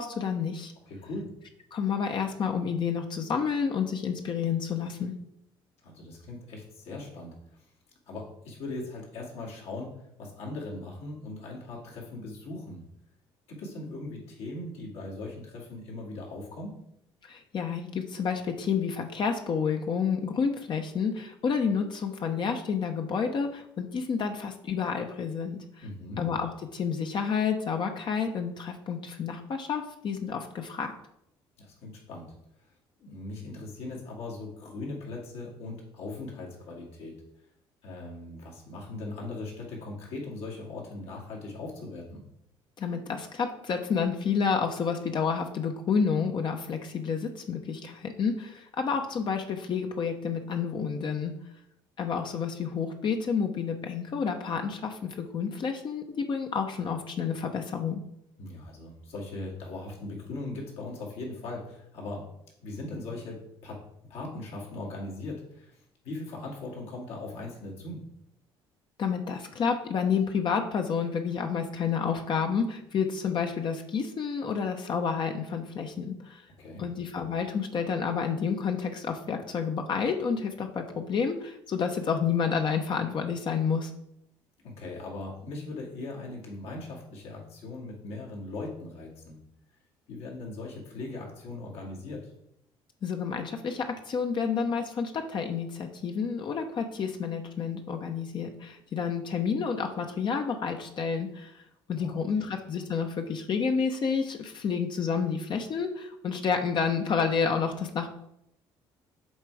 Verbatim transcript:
Brauchst du dann nicht. Okay, cool. Kommen aber erst mal, um Ideen noch zu sammeln und sich inspirieren zu lassen. Also das klingt echt sehr spannend. Aber ich würde jetzt halt erst mal schauen, was andere machen und ein paar Treffen besuchen. Gibt es denn irgendwie Themen, die bei solchen Treffen immer wieder aufkommen? Ja, hier gibt es zum Beispiel Themen wie Verkehrsberuhigung, Grünflächen oder die Nutzung von leerstehender Gebäude und die sind dann fast überall präsent. Mhm. Aber auch die Themen Sicherheit, Sauberkeit und Treffpunkte für Nachbarschaft, die sind oft gefragt. Das klingt spannend. Mich interessieren jetzt aber so grüne Plätze und Aufenthaltsqualität. Ähm, was machen denn andere Städte konkret, um solche Orte nachhaltig aufzuwerten? Damit das klappt, setzen dann viele auf sowas wie dauerhafte Begrünung oder flexible Sitzmöglichkeiten, aber auch zum Beispiel Pflegeprojekte mit Anwohnenden. Aber auch sowas wie Hochbeete, mobile Bänke oder Patenschaften für Grünflächen, die bringen auch schon oft schnelle Verbesserungen. Ja, also solche dauerhaften Begrünungen gibt es bei uns auf jeden Fall. Aber wie sind denn solche Pat Patenschaften organisiert? Wie viel Verantwortung kommt da auf Einzelne zu? Damit das klappt, übernehmen Privatpersonen wirklich auch meist keine Aufgaben, wie jetzt zum Beispiel das Gießen oder das Sauberhalten von Flächen. Okay. Und die Verwaltung stellt dann aber in dem Kontext oft Werkzeuge bereit und hilft auch bei Problemen, sodass jetzt auch niemand allein verantwortlich sein muss. Okay, aber mich würde eher eine gemeinschaftliche Aktion mit mehreren Leuten reizen. Wie werden denn solche Pflegeaktionen organisiert? So gemeinschaftliche Aktionen werden dann meist von Stadtteilinitiativen oder Quartiersmanagement organisiert, die dann Termine und auch Material bereitstellen. Und die Gruppen Okay. treffen sich dann auch wirklich regelmäßig, pflegen zusammen die Flächen und stärken dann parallel auch noch das Nachbarschaftsgefüge.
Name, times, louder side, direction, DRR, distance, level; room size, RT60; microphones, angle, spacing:
voice 1, 0.0-0.7 1.7-5.1 17.2-25.6 26.2-30.9 42.8-51.4 52.0-58.0 69.0-76.4 76.8-83.9 93.0-101.6 101.9-108.1, left 6 dB, 50° left, 4 dB, 0.8 m, -29 dB
voice 2, 0.9-1.3 5.8-7.7 8.1-12.8 13.5-16.8 25.8-26.2 31.6-32.3 32.6-32.7 33.0-37.1 37.8-42.2 58.4-62.2 62.6-63.8 64.1-68.0 76.6-76.9 84.6-89.4 90.1-92.3 101.9-102.2, left 2 dB, 75° left, -3 dB, 2.3 m, -39 dB
7.2 x 3.4 x 4.8 m, 0.78 s
supercardioid pair, 80°, 10 cm